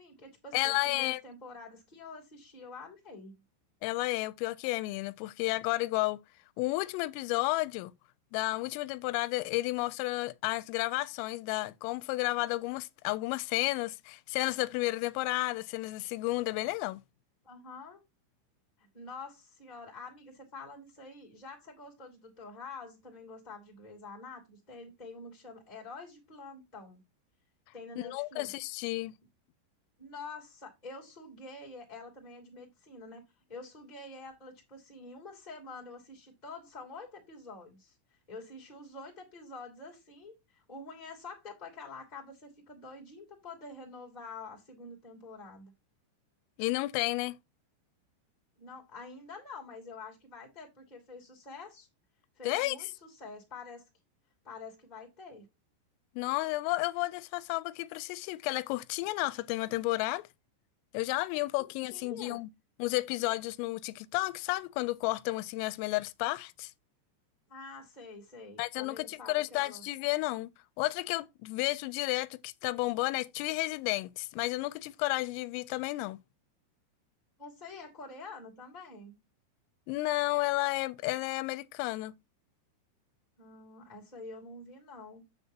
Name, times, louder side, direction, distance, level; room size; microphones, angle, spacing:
voice 1, 0.0-3.4 17.4-18.0 18.8-27.0 27.7-28.5 30.0-33.2 33.5-37.9 38.3-45.7 48.6-51.9 52.3-53.9 54.4-55.4 61.3-62.4 67.5-69.8 77.4-79.2 83.4-85.2, left 3 dB, 15° left, 1.6 m, -47 dB
voice 2, 0.5-1.2 3.8-6.2 6.6-7.9 8.3-17.0 28.0-29.1 46.6-47.4 52.4-52.8 56.2-60.2 60.9-62.5 62.8-66.7 68.6-70.5 70.8-76.2 79.9-82.1, left 20 dB, 85° left, 3.2 m, -32 dB
9.6 x 8.1 x 2.8 m
omnidirectional pair, 5.8 m